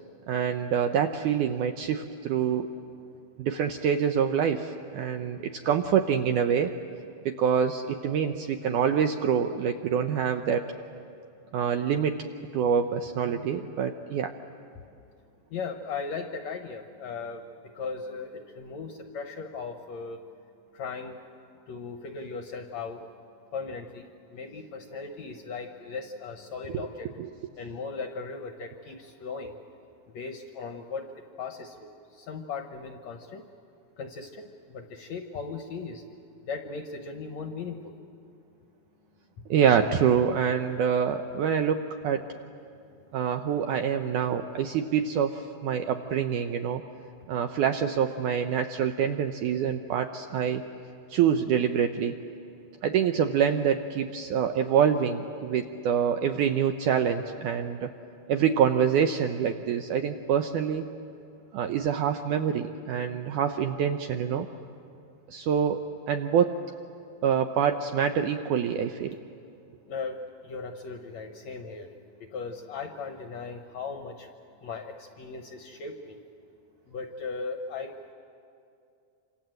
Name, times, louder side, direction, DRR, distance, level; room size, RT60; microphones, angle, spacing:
voice 1, 0.3-2.7 3.4-6.7 7.3-10.7 11.5-12.2 12.5-14.3 39.5-42.3 43.1-46.8 47.3-50.6 51.1-52.2 52.8-57.9 58.3-60.9 61.5-64.5 65.3-65.8 66.1-66.6 67.2-69.2, right 8 dB, 75° right, 6 dB, 1.9 m, -26 dB
voice 2, 15.5-17.4 17.7-20.2 20.7-21.2 21.7-23.0 23.5-24.0 24.3-27.1 27.6-29.5 30.1-31.0 31.4-33.4 34.0-36.0 36.4-37.9 69.9-70.2 70.4-71.9 72.2-74.3 74.6-76.2 76.9-77.9, left 4 dB, 65° left, 5 dB, 1.8 m, -37 dB
28.0 x 26.5 x 7.7 m, 2.5 s
omnidirectional pair, 4.4 m